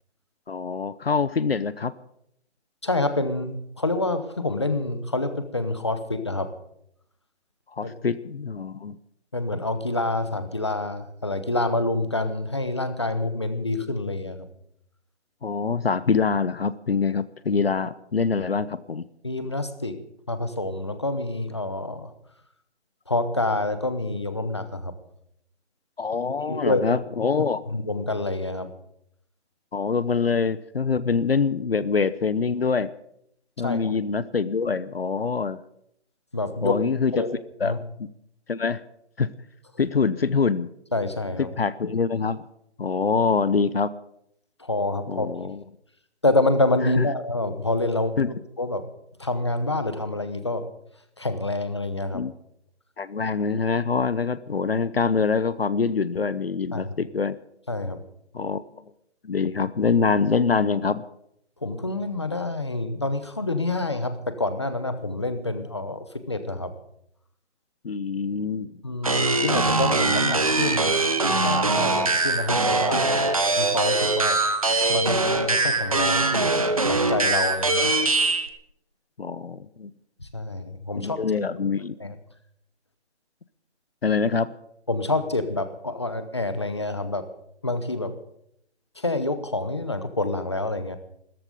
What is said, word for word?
อ๋อเข้าฟิตเนสเหรอครับใช่ครับเป็นเขาเรียกว่าที่ผมเล่นเขาเรียกเป็นเป็นคอร์สฟิตอะครับคอร์สฟิตอ๋อเป็นเหมือนเอากีฬาสามกีฬาหลายกีฬามารวมกันให้ร่างกายมูฟเมนต์ดีขึ้นเลยอะครับอ๋อสายกีฬาเหรอครับเป็นไงครับกีฬาเล่นอะไรบ้างครับผมมียิมนาสติกมาผสมแล้วก็มีเอ่อเพาะกายแล้วก็มียกน้ำหนักอะครับอ๋อเหรอด้วยครับโอ้รวมกันอะไรอย่างเงี้ยครับอ๋อรวมกันเลยก็คือเป็นเล่นเวทเวทเทรนนิ่งด้วยแล้วมีใช่ครับยิมนาสติกด้วยอ๋อแบบยกอ๋อนี่คือจะฟิตแบบใช่ไหมฟิตหุ่นฟิตหุ่นใช่ใช่ครับ ซิกแพคใช่ไหมครับโอ้ดีครับพอครับอ๋อ พอมีแต่แต่มันแต่มันดีมากครับแบบพอเล่นแล้วว่าแบบทำงานบ้านหรือทำอะไรอย่างงี้ก็แข็งแรงอะไรอย่างเงี้ยครับแข็งแรงเลยใช่ไหมเพราะว่าแล้วก็โอ้โหได้ทั้งกล้ามเนื้อแล้วก็ความยืดหยุ่นด้วยมียิมใช่นาสติกด้วยใช่ครับอ๋อดีครับเล่นนานเล่นนานยังครับผมเพิ่งเล่นมาได้ตอนนี้เข้าเดือนที่ห้าเองครับแต่ก่อนหน้านั้นน่ะผมเล่นเป็นเอ่อฟิตเนสอะครับอืมอืมฟิตเนสมันก็เห็นน้ำหนักขึ้นรูปร่างอะไรก็ขึ้นนะครับแต่ว่ามีความรู้สึกว่ามันไม่ค่อยแข็งแรงที่เหมือนใจเราอะไรอย่างเงี้ยอ๋อใช่ผมชอบเจ็บนี่ก็เลยแบบมีแอดอะไรนะครับผมชอบเจ็บแบบออดๆแอดๆอะไรเงี้ยครับแบบบางทีแบบแค่ยกของนิดหน่อยก็ปวดหลังแล้วอะไรเงี้ย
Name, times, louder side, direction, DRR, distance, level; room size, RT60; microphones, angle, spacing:
voice 1, 0.5-1.9 7.7-9.0 15.4-19.0 26.0-27.6 29.7-32.9 33.6-35.6 36.6-37.2 37.6-37.7 38.5-38.8 39.2-39.3 39.8-40.7 41.6-42.4 42.8-43.9 45.1-45.6 47.0-47.1 48.2-48.3 52.1-52.3 53.0-57.4 58.3-58.6 59.2-61.0 67.8-68.7 79.2-79.9 81.0-81.9 84.0-84.5, left 5 dB, 60° left, 17 dB, 0.8 m, -24 dB
voice 2, 2.8-6.5 7.8-7.9 9.3-14.5 19.2-20.0 20.3-22.1 23.1-24.9 26.5-26.8 27.3-27.4 27.7-28.7 33.6-33.9 36.3-36.8 37.1-37.3 37.6-37.8 40.9-41.5 44.6-45.3 46.2-48.1 48.6-48.8 49.2-50.7 51.2-52.2 56.7-56.9 57.7-58.0 61.6-66.7 68.8-71.0 71.4-73.1 73.6-74.4 74.9-78.0 80.2-81.4 82.0-82.2 84.9-87.2 87.6-88.1 89.0-91.0, left 2 dB, 25° left, 10 dB, 0.9 m, -27 dB
sound 1, 69.0-78.5, right 3 dB, 30° right, 1.1 m, -22 dB
15.0 x 14.0 x 6.8 m, 0.74 s
hypercardioid pair, 180°, 34 cm